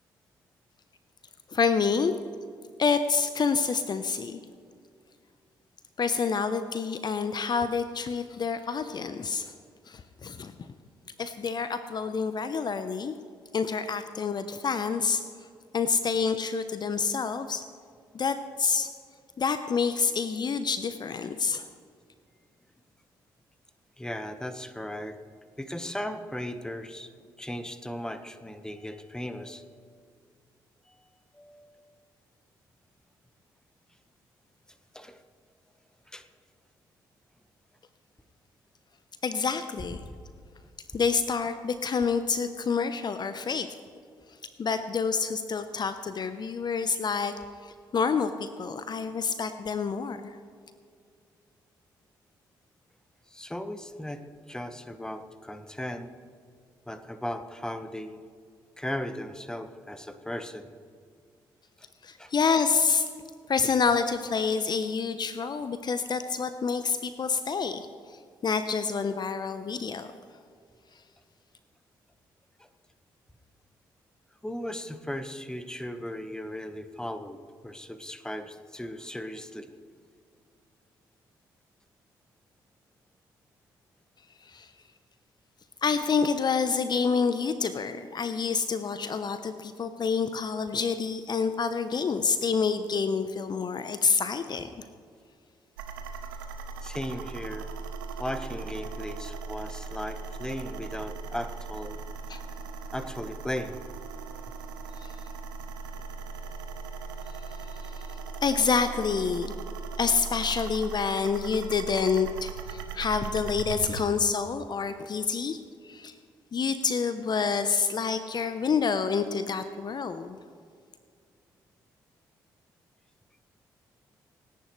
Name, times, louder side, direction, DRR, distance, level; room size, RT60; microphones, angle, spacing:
voice 1, 1.5-2.1 2.8-4.4 6.0-9.5 9.9-10.7 11.2-13.1 13.5-15.2 15.7-17.6 18.1-18.9 19.4-21.7 39.2-40.0 40.9-43.7 44.6-47.3 47.6-50.4 62.0-63.1 63.5-70.1 84.4-84.7 85.8-94.8 102.3-102.4 105.0-105.1 107.8-108.1 108.4-109.5 110.0-115.6 115.8-116.1 116.5-120.4, left 5 dB, 40° left, 10 dB, 0.8 m, -28 dB
voice 2, 24.0-25.2 25.6-27.1 27.4-29.9 30.9-31.0 31.3-31.9 34.9-35.2 36.1-36.2 40.1-40.2 53.3-56.1 56.9-58.2 58.8-60.7 61.8-61.9 62.2-62.3 72.6-72.7 74.4-77.4 77.6-79.7 96.8-97.7 98.2-102.0 102.9-103.8, left 1 dB, 5° left, 9 dB, 1.3 m, -37 dB
sound 1, 95.8-114.0, right 4 dB, 80° right, 1.0 m, -39 dB
28.5 x 10.5 x 3.2 m, 2.2 s
hypercardioid pair, 45°, 11 cm